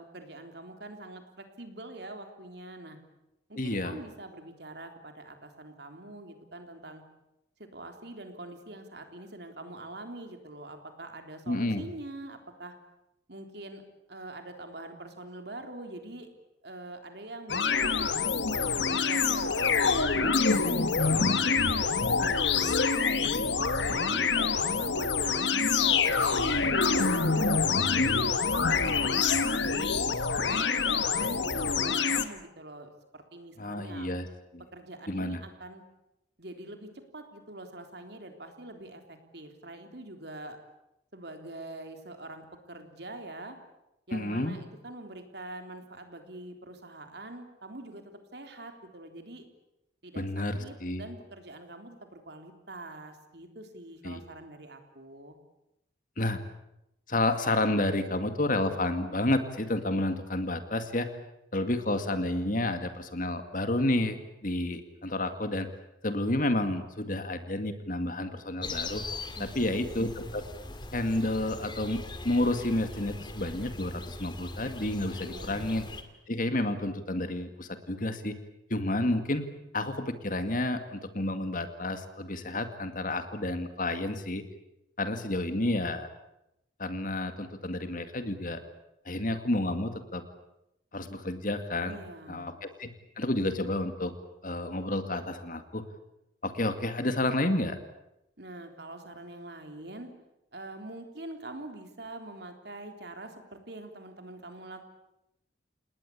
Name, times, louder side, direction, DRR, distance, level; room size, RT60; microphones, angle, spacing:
voice 1, 0.0-3.0 3.5-7.0 7.6-12.8 13.3-13.8 14.1-16.3 16.6-18.0 18.5-19.8 20.0-23.3 23.8-27.9 28.3-29.9 30.5-34.1 34.7-35.8 36.4-40.6 41.1-43.6 44.1-48.0 48.3-49.5 50.0-55.4 69.4-69.8 75.2-75.7 91.8-92.5 98.4-100.1 100.5-104.8, right 2 dB, 60° right, 6 dB, 3.6 m, -44 dB
voice 2, 3.6-4.0 11.5-11.9 23.9-24.3 33.6-34.3 34.5-34.6 35.1-35.4 44.1-44.6 50.2-51.0 54.0-54.2 56.2-56.4 57.1-61.1 61.5-64.2 64.4-65.7 66.0-69.0 69.4-70.4 70.9-75.8 76.3-78.4 78.7-79.5 79.7-84.4 85.0-86.1 86.8-88.6 89.1-90.2 90.9-92.0 92.3-92.9 93.2-94.1 94.4-95.8 96.4-97.8, left 1 dB, 45° left, 9 dB, 2.2 m, -30 dB
sound 1, 17.5-32.2, left 5 dB, 70° left, 1.5 m, -26 dB
sound 2, 68.6-76.0, left 2 dB, 25° left, 2.2 m, -40 dB
29.0 x 19.5 x 8.5 m, 0.88 s
head